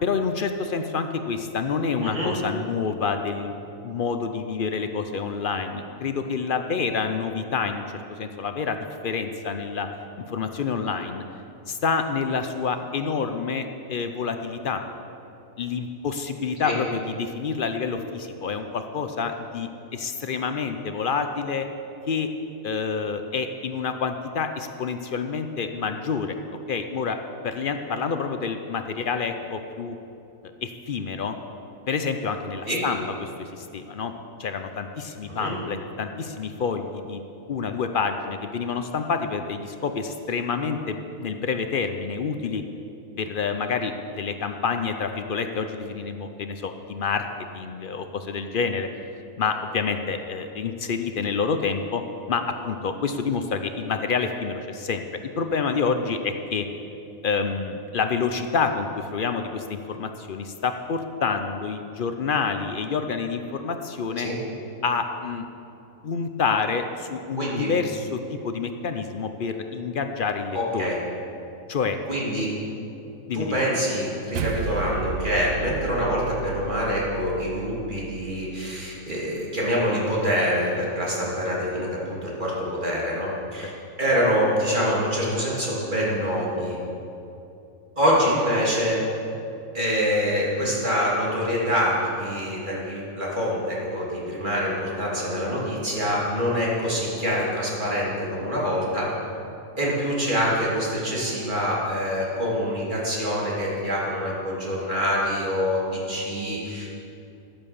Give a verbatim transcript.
Però in un certo senso anche questa non è una Mh-mh. cosa nuova del modo di vivere le cose online. Credo che la vera novità, in un certo senso, la vera differenza nella informazione online sta nella sua enorme, ehm, volatilità. L'impossibilità proprio di Sì. definirla a livello fisico, è un qualcosa di estremamente volatile che, uhm, è in una quantità esponenzialmente maggiore, okay, ora perlia parlando proprio del materiale ecco più, uhm, effimero, per esempio anche nella stampa Sì. questo esisteva, no, c'erano tantissimi Mh-mh. pamphlet, tantissimi fogli di una, due pagine che venivano stampati per degli scopi estremamente nel breve termine, utili per magari delle campagne, tra virgolette, oggi definiremmo, che ne so, di marketing o cose del genere, ma ovviamente, ehm, inserite nel loro tempo, ma appunto questo dimostra che il materiale effimero c'è sempre. Il problema di oggi è che, uhm, la velocità con cui fruiamo di queste informazioni sta portando i giornali e gli organi di informazione Sì. a, mhmm, puntare su un Quindi diverso tipo di meccanismo per ingaggiare il lettore. Okay. Cioè Quindi dimmi, tu dimmi. pensi, ricapitolando, che mentre una volta bene o male, ecco, i gruppi di ehm, chiamiamoli potere, perché la stampa era definita appunto il quarto potere, no, Okay. erano diciamo in un certo senso ben noti oggi invece, ehm, questa notorietà di dargli la fonte, ecco, di primaria importanza della notizia, non è così chiara e trasparente come una volta e in più c'è anche questa eccessiva, ehm, comunicazione che ti aprono, ecco, giornali o TG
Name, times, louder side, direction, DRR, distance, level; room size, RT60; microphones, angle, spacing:
voice 1, 0.0-3.5 3.8-7.8 8.1-9.9 10.3-11.2 11.7-14.8 15.6-21.7 22.1-22.3 22.6-26.4 26.7-27.2 27.4-30.0 30.6-31.3 31.9-34.1 34.4-37.2 37.5-42.6 43.2-47.2 47.5-48.9 49.4-52.0 52.3-55.0 55.4-56.6 57.2-64.3 64.8-65.5 66.0-70.9 71.7-72.0 73.3-73.6 83.6-83.7, left 5 dB, 55° left, 7 dB, 0.5 m, -28 dB
voice 2, 2.0-2.3 16.6-16.8 32.7-32.8 35.4-35.5 64.2-64.4 67.4-67.7 70.5-71.0 72.1-72.5 73.3-83.7 84.0-86.8 88.0-89.0 89.7-99.1 99.8-106.9, equal, 30° right, -5 dB, 2.8 m, -25 dB
sound 1, 74.3-78.9, right 9 dB, 70° right, 1.0 m, -34 dB
11.0 x 8.8 x 6.9 m, 2.8 s
omnidirectional pair, 1.5 m